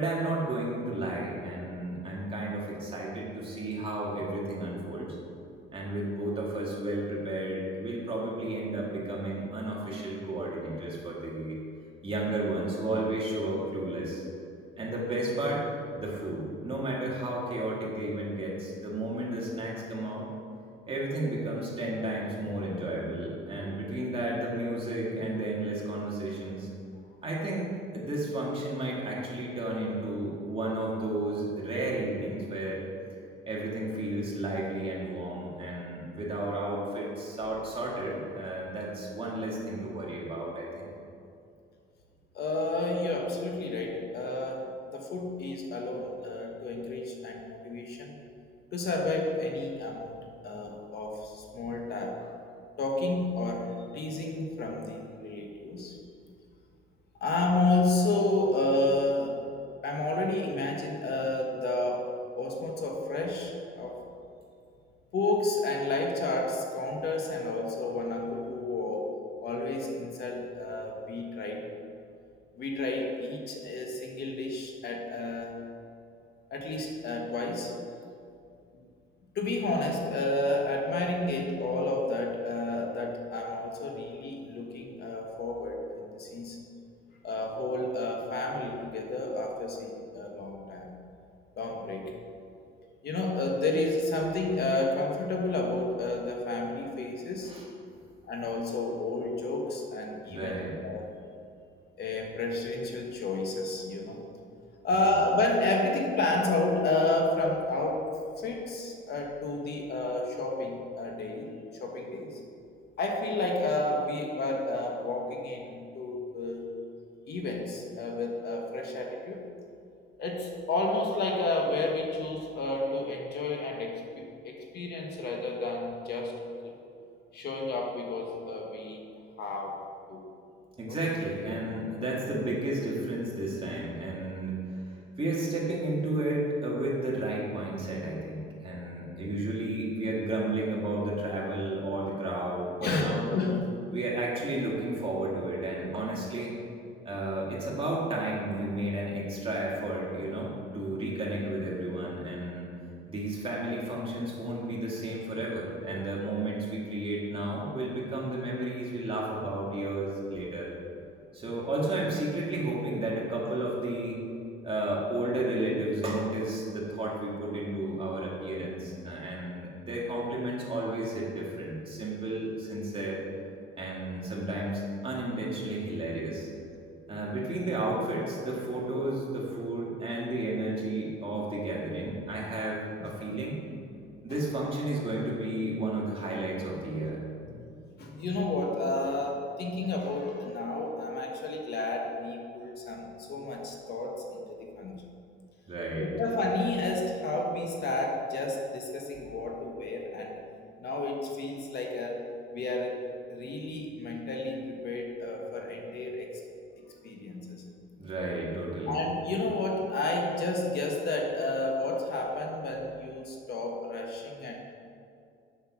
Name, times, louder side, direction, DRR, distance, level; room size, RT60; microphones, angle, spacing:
voice 1, 0.0-5.2 5.7-11.6 12.0-14.3 14.8-15.6 15.9-20.3 20.9-26.7 27.2-32.8 33.5-40.9 97.5-97.7 100.3-100.7 104.9-105.1 130.8-143.3 143.9-146.5 147.0-152.7 153.1-160.7 161.3-164.2 164.6-173.2 173.8-176.5 177.1-183.6 184.2-187.2 195.7-196.1 208.0-209.0, right 1 dB, 25° right, -4 dB, 2.2 m, -32 dB
voice 2, 42.3-48.2 48.7-52.3 52.8-56.0 57.2-59.4 59.8-62.1 62.4-64.0 65.1-71.6 72.6-75.6 76.5-77.7 79.3-86.6 87.2-90.9 91.6-92.1 93.0-97.5 98.3-100.6 100.8-101.0 102.0-104.2 104.8-108.1 108.4-111.5 111.8-112.4 113.0-116.6 117.3-119.4 120.2-126.7 127.3-129.0 129.4-129.8 130.1-130.2 130.9-131.0 142.8-143.7 182.0-182.1 183.0-183.1 184.3-184.4 187.0-187.1 187.4-187.6 188.0-195.0 196.0-200.4 200.8-202.2 202.5-203.0 203.3-206.3 206.8-207.6 208.9-214.7, left 2 dB, 55° left, 2 dB, 1.2 m, -31 dB
7.2 x 6.9 x 5.9 m, 2.4 s
cardioid pair, 125°, 20 cm